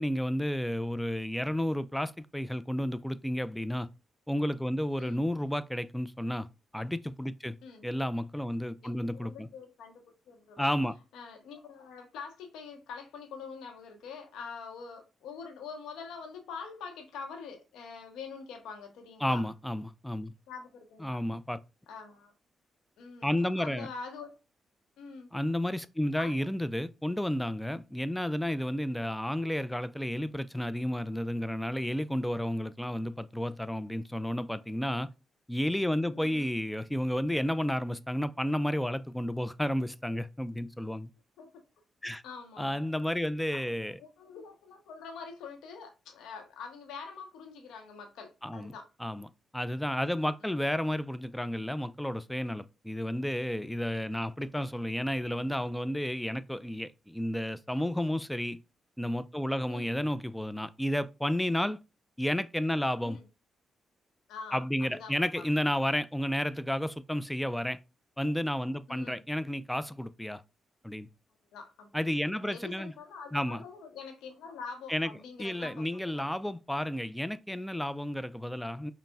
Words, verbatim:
நீங்க வந்து ஒரு இருநூறு பிளாஸ்டிக் பைகள் கொண்டு வந்து குடுத்தீங்க அப்படின்னா, உங்களுக்கு வந்து ஒரு நூறு ரூபா கிடைக்கும்னு சொன்னா, அடிச்சு புடிச்சு ம். எல்லா மக்களும் வந்து கொண்டு வந்து குடுப்பாங்க. கண்டுபிடிச்சு வந்துருவாங்க. ஆமா. அ நீங்க பிளாஸ்டிக் பை கலெக்ட் பண்ணி கொண்டு வரணும்னு ஞாபகம் இருக்கு. அ ஒ ஒவ்வொரு ஒ முதல்ல வந்து பால் பாக்கெட் கவரு அ வேணும்னு கேட்பாங்க தெரியுங்களா? ஆமா, ஆமா, ஆமா, ஞாபகம் இருக்குங்களா? ஆமா. பாத் ஆ. ம். அந்த மாரி அந்த அது ம். அந்த மாரி ஸ்கீம் தான் அது இருந்தது. கொண்டு வந்தாங்க. என்ன ஆதுன்னா, இது வந்து இந்த ஆங்கிலேயர் காலத்தில எலி பிரச்சனை அதிகமா இருந்ததுங்கிறனால, எலி கொண்டு வரவங்களுக்கெல்லாம் வந்து பத்து ரூபா தரோம் அப்படின்னு சொன்னோனே பார்த்தீங்கன்னா, எலிய வந்து போய் ம். இவங்க வந்து என்ன பண்ண ஆரம்பிச்சுட்டாங்கன்னா, பண்ண மாரி வளர்த்து கொண்டு போக ஆரம்பிச்சுட்டாங்க அப்படின்னு சொல்லுவாங்க. ஆமா. அந்த மாரி வந்து அது உபயோகத்துல சொல்ற மாரி சொல்ட்டு, அ அவிங்க வேறமா புரிஞ்சுக்கிறாங்க மக்கள். ஆமா, அதுதான். ஆமா. அதுதான். அது மக்கள் வேற மாரி புரிஞ்சுக்கிறாங்கல்ல, மக்களோட சுயநலம். இது வந்து இத நான் அப்படித்தான் சொல்லுவேன். ஏன்னா, இதுல வந்து அவங்க வந்து எனக்கு எ இந்த சமூகமும் சரி, இந்த மொத்த உலகமும் ம். எத நோக்கி போகுதுன்னா, இத பண்ணினால் எனக்கு என்ன லாபம்? ம். ஆ அப்படிங்கிற அதுதான் எனக்கு பாப்பாங்க. இந்த நான் வரேன். உங்க நேரத்துக்காக சுத்தம் செய்ய வரேன். வந்து நான் வந்து ம். பண்றேன். எனக்கு நீ காசு குடுப்பியா? அப்படின்னு. அதான். அப்படி. அது என்ன என்ன பிரச்சனை? செஞ்சாலும் ஆமா. அதனால எனக்கு என்ன லாபம் எனக்கு அப்படிங்கிறது இல்ல. தான் நீங்க பார்ப்பாங்க. லாபம் பாருங்க. எனக்கு என்ன லாபம்ங்கறக்கு பதிலா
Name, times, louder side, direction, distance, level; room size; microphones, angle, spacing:
voice 1, 0.0-3.9 4.3-6.5 6.7-7.6 7.8-9.5 10.6-10.9 19.2-20.3 21.0-21.6 23.2-23.9 25.3-35.1 35.5-41.1 42.0-42.2 42.6-44.0 48.4-48.7 49.0-49.3 49.5-58.6 59.0-61.8 62.2-63.2 64.5-67.8 68.2-70.4 70.8-71.1 71.9-72.9 73.3-73.6 74.9-75.1 75.4-78.9, left 1 dB, 5° left, 0.3 m, -32 dB
voice 2, 8.8-10.8 11.1-19.4 20.5-21.2 21.9-22.3 23.0-24.3 25.0-25.3 26.2-26.4 36.1-36.5 41.4-41.5 42.2-42.8 43.5-48.9 50.4-50.5 59.7-60.0 63.0-63.2 64.3-65.4 68.9-69.2 71.5-71.9 72.5-75.9 76.1-76.3, left 5 dB, 85° left, 0.7 m, -45 dB
5.1 x 2.0 x 2.3 m
supercardioid pair, 55°, 0 cm